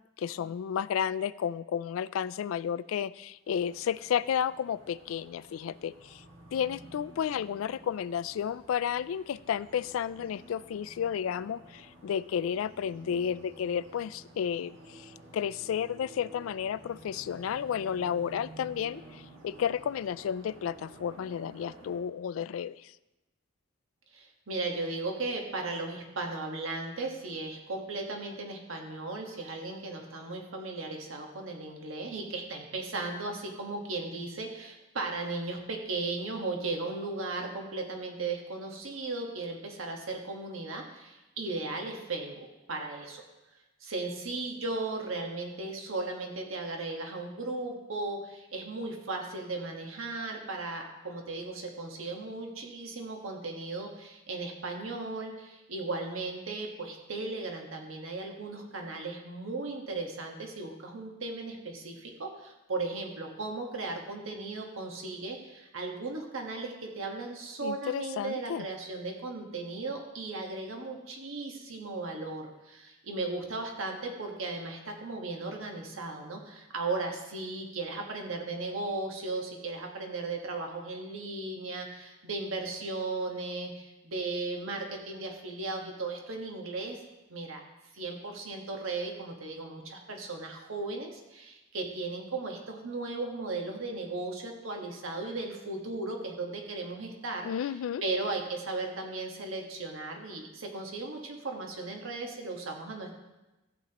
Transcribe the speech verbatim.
que son más grandes, con, con un alcance mayor que eh, se, se ha quedado como pequeña, fíjate. ¿Tienes tú pues alguna recomendación para alguien que está empezando en este oficio, digamos, de querer aprender, de querer pues eh, crecer de cierta manera profesional o en lo laboral también? Eh, ¿Qué recomendación de plataformas le darías tú o de redes? Mira, yo digo que para los hispanohablantes, si es completamente en español, si es alguien que no está muy familiarizado con el inglés y que está empezando así como quien dice, para niños pequeños o llega a un lugar completamente desconocido, quiere empezar a hacer comunidad, ideal es Facebook para eso. Sencillo, realmente solamente te agregas a un grupo, es muy fácil de manejar, para, como te digo, se consigue muchísimo contenido en español. Igualmente, pues Telegram también hay algunos canales muy interesantes si buscas un tema en específico. Por ejemplo, cómo crear contenido, consigue algunos canales que te hablan solamente de la Interesante. creación de contenido y agrega muchísimo valor. Y me gusta bastante porque además está como bien organizado, ¿no? Ahora, si quieres aprender de negocios, si quieres aprender de trabajos en línea, de inversiones, de marketing de afiliados y todo esto en inglés, mira, cien por ciento ready, como te digo, muchas personas jóvenes que tienen como estos nuevos modelos de negocio actualizados y del futuro, que es donde queremos estar, Ujú. pero hay que saber también seleccionar y se consigue mucha información en redes si lo usamos a nuestro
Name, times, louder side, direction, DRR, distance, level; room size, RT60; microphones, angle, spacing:
voice 1, 0.2-6.2 6.5-22.9 67.6-68.7 97.4-98.0, left 8 dB, 80° left, 18 dB, 0.3 m, -32 dB
sound 1, 3.5-22.0, right 1 dB, 70° right, 1.7 m, -52 dB
voice 2, 24.1-43.2 43.8-87.0 87.3-87.6 87.9-97.5 98.0-103.1, right 3 dB, 90° right, 2 dB, 1.3 m, -36 dB
14.0 x 8.4 x 2.9 m, 1.0 s
head